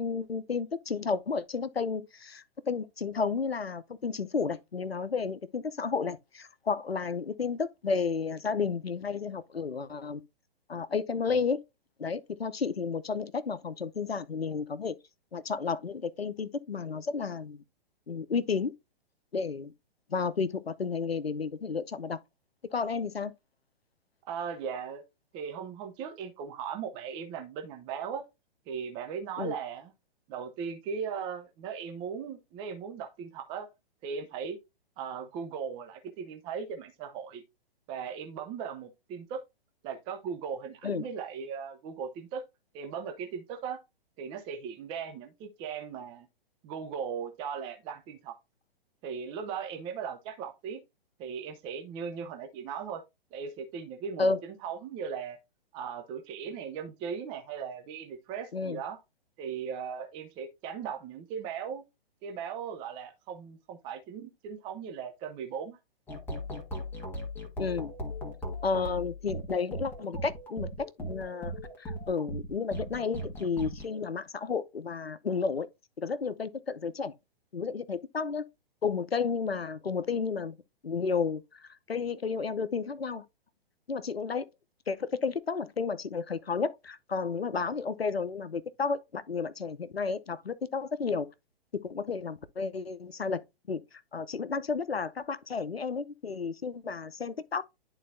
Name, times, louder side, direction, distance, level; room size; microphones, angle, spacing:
voice 1, 0.0-10.2 10.7-11.6 12.0-14.9 15.3-17.6 18.1-18.7 19.3-19.7 20.1-22.2 22.7-23.3 29.4-29.5 40.8-41.1 54.2-54.4 58.5-58.8 67.6-67.9 68.6-70.7 71.0-75.7 76.0-77.1 77.5-78.4 78.8-80.6 80.8-81.6 81.9-83.2 83.9-84.5 84.9-91.3 91.8-93.4 93.7-93.8 94.1-97.6, left 5 dB, 80° left, 0.7 m, -32 dB
voice 2, 24.3-25.0 25.3-28.3 28.7-29.9 30.3-33.7 34.0-34.6 35.0-37.4 37.9-39.4 39.8-42.4 42.7-43.8 44.2-46.3 46.6-48.3 49.0-50.8 51.2-53.0 53.3-55.4 55.7-59.0 59.4-61.8 62.2-65.8, right 7 dB, 15° right, 0.6 m, -38 dB
sound 1, 66.1-73.9, equal, 5° left, 1.4 m, -38 dB
11.0 x 3.9 x 2.6 m
figure-of-eight pair, 120°, 30 cm